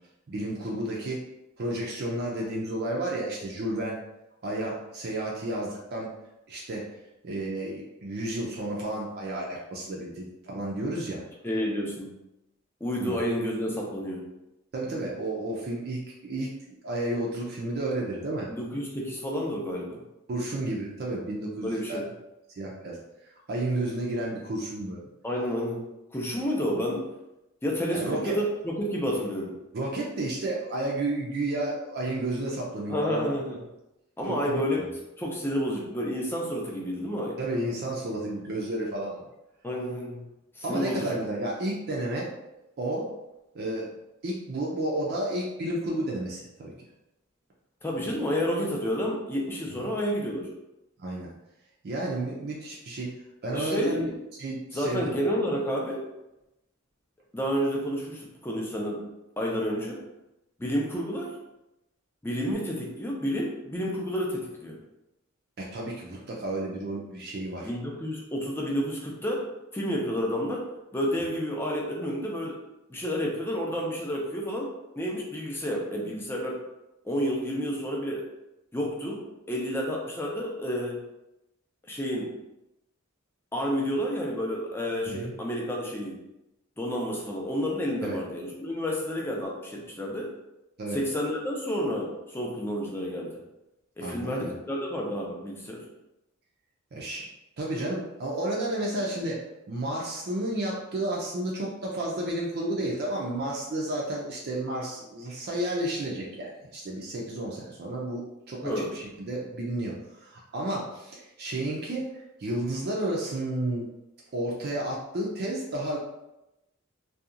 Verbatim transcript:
bilim kurgudaki projeksiyonlar dediğimiz olay var ya, işte Jules Verne Ay'a seyahati yazdıktan işte e, yüz yıl sonra falan Ay'a ayak basılabildi falan diyoruz ya. Ee diyorsun. Uydu ayın gözüne saplanıyor. Tabii tabii. O, o film ilk, ilk Ay'a yolculuk filmi de öyledir değil mi? bin dokuz yüz sekiz falandır galiba. Kurşun gibi. Tabii bin dokuz yüz şey. Siyah beyaz. Ayın gözüne giren bir kurşun böyle. Aynen aynen. Kurşun muydu o? Ben ya teleskop ya da roket gibi hatırlıyorum. Roket de işte Ay'a güya ayın gözüne saplanıyor. Ama Ay böyle çok sinir bozucu. Böyle insan suratı gibiydi değil mi Ay? Tabii insan suratı gibi, gözleri falan. Aynen. Ama ne kadar güzel. Ya ilk deneme o. E, ilk bu, bu o da ilk bilim kurgu denemesi tabii ki. Tabii canım, Ay'a roket atıyor adam. yetmiş yıl sonra Ay'a gidiyorlar. Aynen. Yani mü müthiş bir şey. Ben şey, şey zaten şey, genel olarak abi daha önce de konuşmuştuk bu konuyu senden aylar önce. Bilim kurgular bilimi tetikliyor, bilim bilim kurguları tetikliyor. E tabii ki mutlaka öyle bir rol bir şey var. bin dokuz yüz otuzda bin dokuz yüz kırkta film yapıyorlar adamlar. Böyle dev gibi aletlerin önünde böyle bir şeyler yapıyorlar, oradan bir şeyler akıyor falan. Neymiş? Bilgisayar. Yani bilgisayarlar on yıl, yirmi yıl sonra bile yoktu. ellilerde, altmışlarda e, şeyin Army diyorlar yani böyle e, şey, hmm. Amerikan şeyi, donanması falan. Onların elinde evet. vardı. Yani. Şimdi üniversitelere geldi altmış yetmişlerde. Evet. seksenlerden sonra son kullanıcılara geldi. E filmlerde filmlerde vardı abi bilgisayar. Ya, tabii canım. Ama orada da mesela şimdi Marslı'nın yaptığı aslında çok da fazla bilim kurgu değil, tamam mı? Marslı zaten işte Mars'a yerleşilecek yani. İşte bir sekiz on sene sonra bu çok açık evet. bir şekilde biliniyor. Ama şeyinki yıldızlar arasının ortaya attığı tez daha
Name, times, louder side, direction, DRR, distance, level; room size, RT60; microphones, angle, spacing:
voice 1, 0.3-1.2 1.6-4.0 4.4-6.1 6.5-6.9 7.2-11.2 13.0-13.2 14.7-16.5 16.8-18.5 20.3-22.0 22.6-23.0 23.5-25.1 27.9-28.3 29.7-33.3 34.5-34.6 37.4-39.2 40.6-42.3 42.8-43.1 43.5-43.9 44.2-46.7 47.9-48.1 49.8-49.9 51.0-51.3 51.8-53.1 53.4-54.1 54.4-55.1 65.6-67.7 85.1-85.3 88.0-88.2 90.8-91.0 94.0-94.5 96.9-97.3 97.6-99.4 99.7-113.9 114.3-116.0, right 1 dB, 50° right, -3 dB, 0.4 m, -32 dB
voice 2, 11.4-12.2 12.8-14.3 18.5-20.0 21.6-22.1 25.2-25.8 26.1-27.1 27.6-29.5 32.9-33.6 34.2-34.8 35.2-37.4 39.6-40.2 40.6-41.1 47.8-50.5 53.5-54.1 54.7-56.0 57.3-59.0 59.4-60.0 60.6-61.4 62.2-64.8 67.6-70.6 70.9-72.6 72.9-74.7 75.0-76.6 77.0-78.3 78.7-81.0 81.9-82.3 83.5-86.2 86.8-90.3 90.9-93.4 94.0-95.9 108.6-108.9, equal, 10° left, -2 dB, 0.4 m, -30 dB
2.7 x 2.2 x 2.4 m, 0.92 s
head